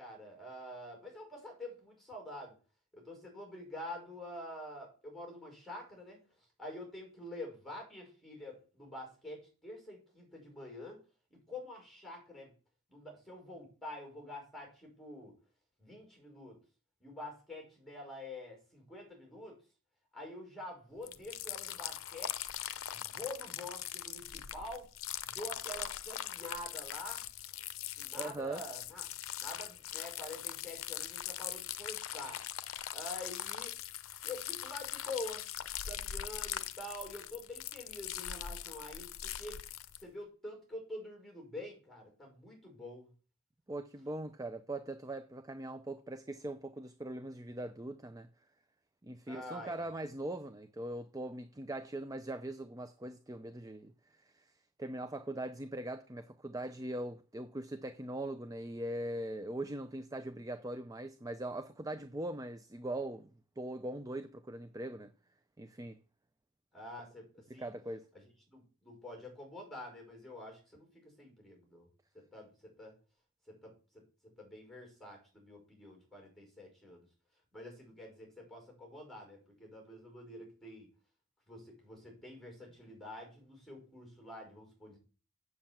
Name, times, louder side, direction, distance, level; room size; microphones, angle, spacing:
voice 1, 0.0-2.6 2.9-6.2 6.6-11.0 11.3-12.5 12.9-15.4 15.8-16.6 17.0-19.6 20.1-22.3 22.9-24.9 25.2-27.2 28.0-29.1 29.4-32.4 32.9-33.7 34.2-35.4 35.8-39.6 40.0-43.1 49.3-49.8 66.7-67.7 68.5-71.9 72.1-73.0 73.5-74.0 74.4-77.1 77.5-80.9 81.5-85.0, left 1 dB, ahead, 5.5 m, -47 dB
sound 1, 21.0-40.0, left 11 dB, 70° left, 0.6 m, -41 dB
voice 2, 28.1-28.6 43.7-48.3 49.0-53.9 54.2-54.5 54.8-65.1 65.6-66.0 67.5-68.1, right 1 dB, 15° right, 0.5 m, -41 dB
7.8 x 7.8 x 7.2 m
head